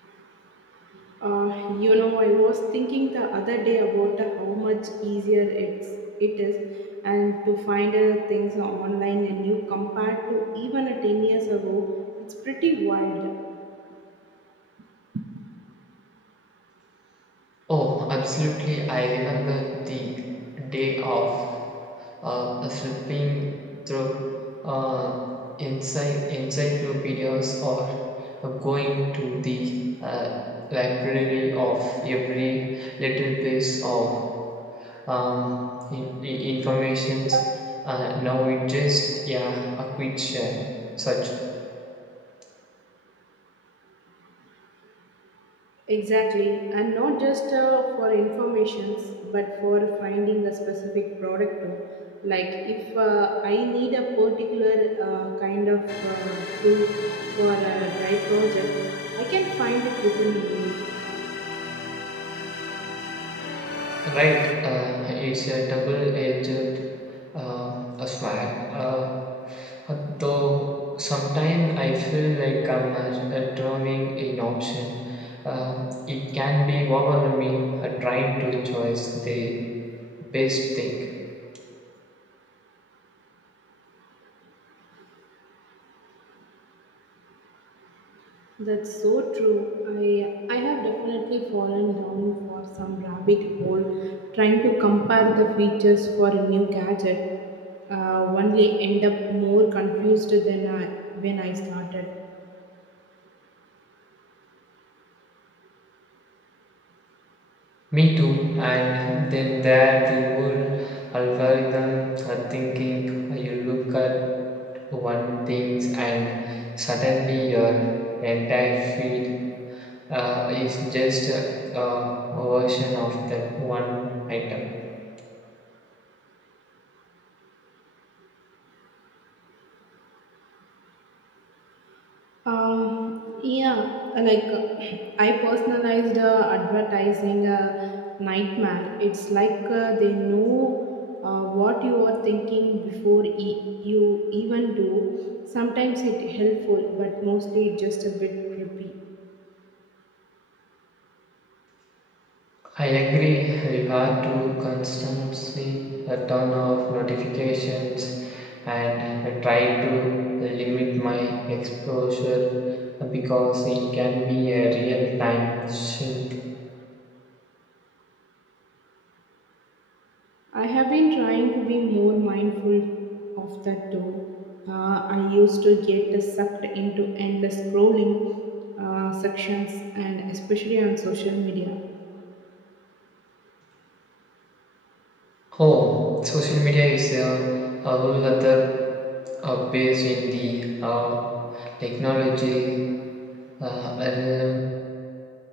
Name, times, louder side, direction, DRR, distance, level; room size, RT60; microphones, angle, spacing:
voice 1, 1.2-5.7 6.2-6.6 7.0-11.9 12.4-13.2 37.3-37.5 45.9-49.0 49.2-51.8 52.2-56.9 57.4-58.7 59.2-60.7 88.6-93.9 94.3-97.2 97.9-100.9 101.1-102.1 132.5-132.9 133.3-137.8 138.2-140.7 141.2-143.5 143.8-145.1 145.5-148.9 170.5-172.9 173.4-174.2 174.7-178.2 178.8-179.7 179.9-181.7, right 2 dB, 70° right, 5 dB, 0.5 m, -23 dB
voice 2, 17.7-20.2 20.6-21.5 22.0-23.5 23.9-24.2 24.6-25.2 25.6-28.0 28.4-30.3 30.7-34.2 34.8-35.6 35.9-37.4 37.8-40.6 41.0-41.3 64.0-66.8 67.3-69.2 69.5-70.7 71.0-79.6 80.3-81.0 107.9-114.2 114.9-117.9 118.2-119.3 119.7-121.5 121.7-124.0 124.3-124.6 152.7-160.1 160.4-162.5 163.0-166.2 185.5-188.7 189.4-191.3 191.5-192.8 193.6-194.6, equal, 5° right, -3 dB, 1.3 m, -24 dB
sound 1, 55.9-64.5, left 3 dB, 60° left, 0.7 m, -33 dB
11.5 x 6.3 x 4.3 m, 2.6 s
head